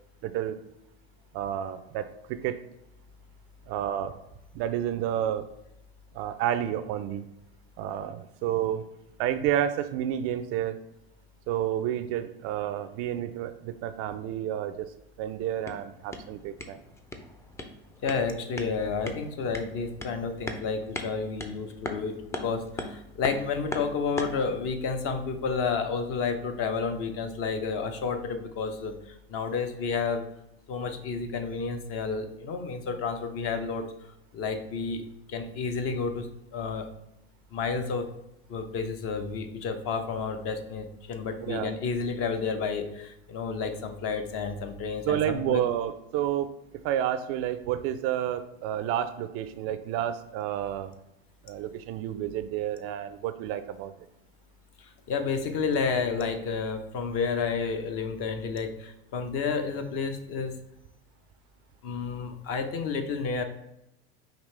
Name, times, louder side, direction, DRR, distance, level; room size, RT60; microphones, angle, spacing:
voice 1, 0.2-0.6 1.3-2.6 3.7-4.1 4.5-5.4 6.1-7.2 7.8-8.8 9.2-10.8 11.5-14.9 15.2-16.8 41.4-41.7 45.1-46.5 46.8-50.9 51.4-53.9, right 11 dB, 45° right, 12 dB, 0.4 m, -30 dB
sound 1, 15.4-24.5, left 1 dB, 10° left, 0.4 m, -40 dB
voice 2, 18.0-22.1 22.4-30.2 30.7-33.8 34.3-35.0 35.3-36.3 36.5-36.9 37.5-38.1 38.5-45.6 54.8-60.5 61.8-63.4, left 5 dB, 45° left, 7 dB, 0.8 m, -31 dB
5.1 x 2.9 x 3.2 m, 0.85 s
supercardioid pair, 110°, 32 cm